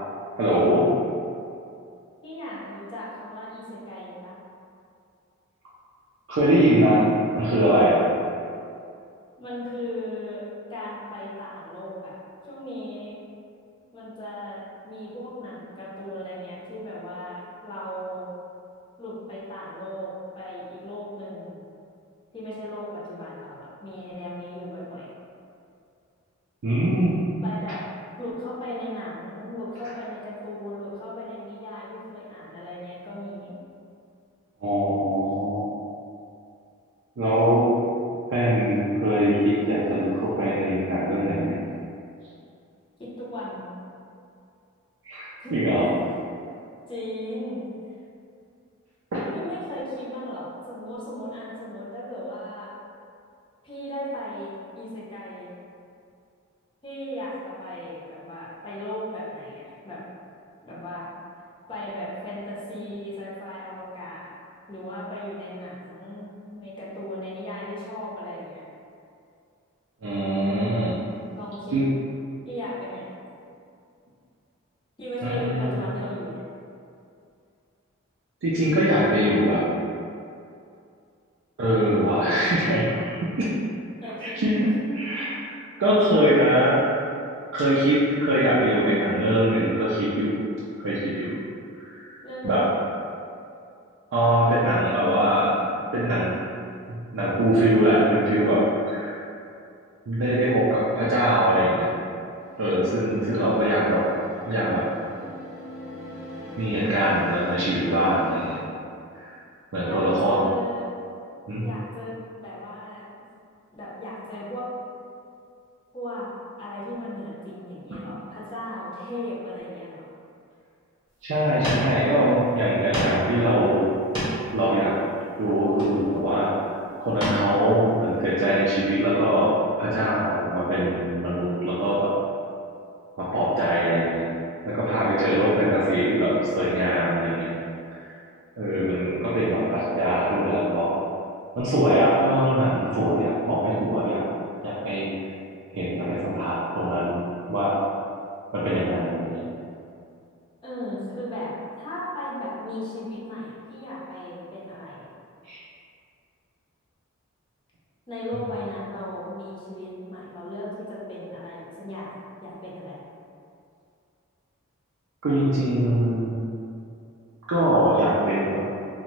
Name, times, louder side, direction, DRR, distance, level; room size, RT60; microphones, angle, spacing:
voice 1, 0.4-0.9 6.3-7.0 7.3-8.1 26.6-27.2 34.6-35.7 37.2-37.7 38.3-41.6 45.1-45.8 49.1-49.3 70.0-71.0 71.7-71.8 75.2-75.7 78.4-79.6 81.6-83.5 84.2-84.7 85.0-85.3 85.8-86.8 87.5-90.3 90.8-91.3 91.9-92.0 92.4-92.6 94.1-95.6 95.9-96.4 96.9-99.2 100.1-101.9 102.6-104.0 104.4-104.8 106.6-108.6 109.2-109.3 109.7-110.5 111.5-111.6 117.9-118.0 121.2-123.9 124.5-124.9 125.4-126.5 127.0-132.1 133.2-134.2 134.7-137.5 138.0-138.1 138.6-141.0 141.6-144.2 144.6-145.1 145.7-147.2 147.5-147.8 148.5-149.4 155.5-155.6 165.2-166.4 167.5-168.6, equal, 60° right, -8 dB, 0.4 m, -22 dB
voice 2, 2.2-4.4 9.4-12.1 12.5-13.2 13.9-14.6 14.8-18.3 19.0-21.6 22.3-25.1 27.4-27.8 28.2-33.5 43.0-43.7 45.4-46.1 46.9-47.6 49.3-52.7 53.6-55.5 56.8-60.0 60.6-61.1 61.7-64.4 64.7-68.6 71.3-71.8 72.4-73.1 75.0-76.4 84.0-84.5 84.8-85.0 92.2-92.8 103.2-103.8 109.8-110.8 111.5-113.1 113.7-114.7 115.9-116.3 116.6-120.1 150.6-155.1 158.1-163.0, left 1 dB, 25° left, -8 dB, 0.6 m, -36 dB
chord orchestral, 102.3-108.7, left 1 dB, 75° left, 0.7 m, -39 dB
sound 1, 121.3-121.4 121.6-121.9 122.3-122.4 122.9-123.2 123.9-124.5 125.7-126.2 127.2-127.4 127.9-128.0, equal, 25° right, 0.8 m, -28 dB
2.5 x 2.2 x 3.0 m, 2.4 s
head